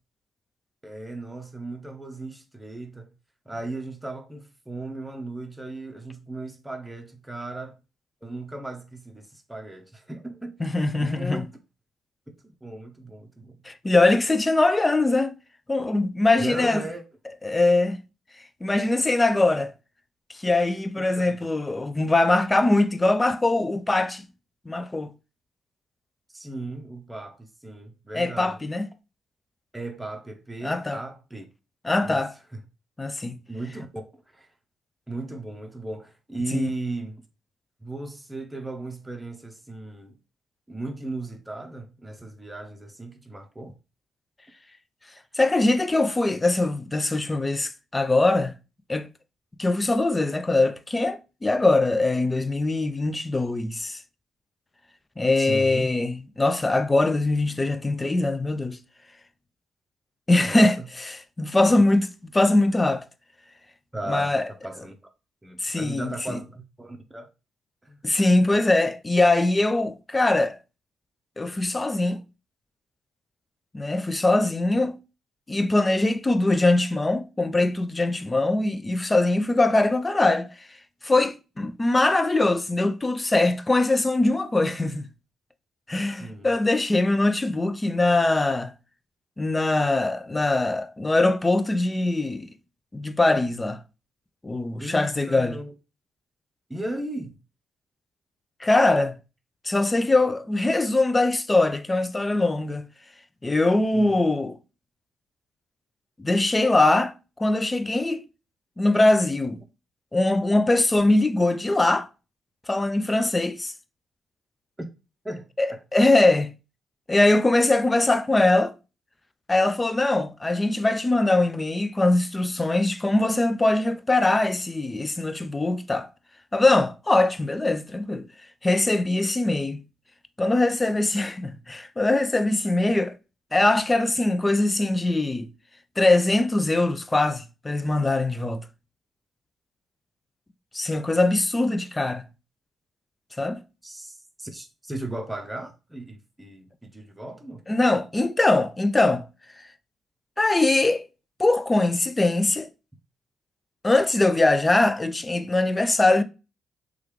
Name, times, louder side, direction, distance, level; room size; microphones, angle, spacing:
voice 1, 0.8-3.1 3.4-7.8 8.2-10.6 11.0-11.5 12.4-13.6 16.4-17.0 21.0-21.4 26.3-28.6 29.7-31.5 32.0-32.2 32.5-32.6 33.5-34.5 35.1-37.2 37.8-40.2 40.7-43.7 55.4-55.9 60.4-60.9 61.8-61.9 63.9-65.1 65.4-67.3 67.8-68.0 86.1-86.5 94.8-95.7 96.7-97.4 103.9-104.2 115.2-115.8 143.8-147.7, right 2 dB, 10° right, 0.8 m, -36 dB
voice 2, 10.6-11.4 13.7-15.3 15.7-16.8 17.4-18.0 18.6-19.7 20.4-24.3 24.7-25.1 28.1-28.9 30.6-31.0 31.8-32.3 33.0-33.4 36.5-36.7 45.3-48.6 48.9-49.1 49.6-54.0 55.2-58.8 60.3-62.1 62.3-63.0 64.1-64.5 65.6-66.4 68.0-70.6 71.4-72.2 73.7-75.0 75.5-80.5 81.0-85.1 85.9-88.7 89.4-92.5 92.9-93.8 94.4-95.6 98.6-99.2 99.6-102.8 103.4-104.6 106.2-108.2 108.8-109.6 110.1-112.1 112.7-113.7 115.6-116.5 117.1-118.7 119.5-126.1 126.5-128.3 128.6-129.8 130.4-133.2 133.5-135.5 136.0-138.6 140.7-142.3 143.4-143.6 147.7-149.3 150.4-151.1 151.4-152.7 153.8-156.2, left 2 dB, 20° left, 0.4 m, -22 dB
3.2 x 2.4 x 3.1 m
supercardioid pair, 60°, 0 cm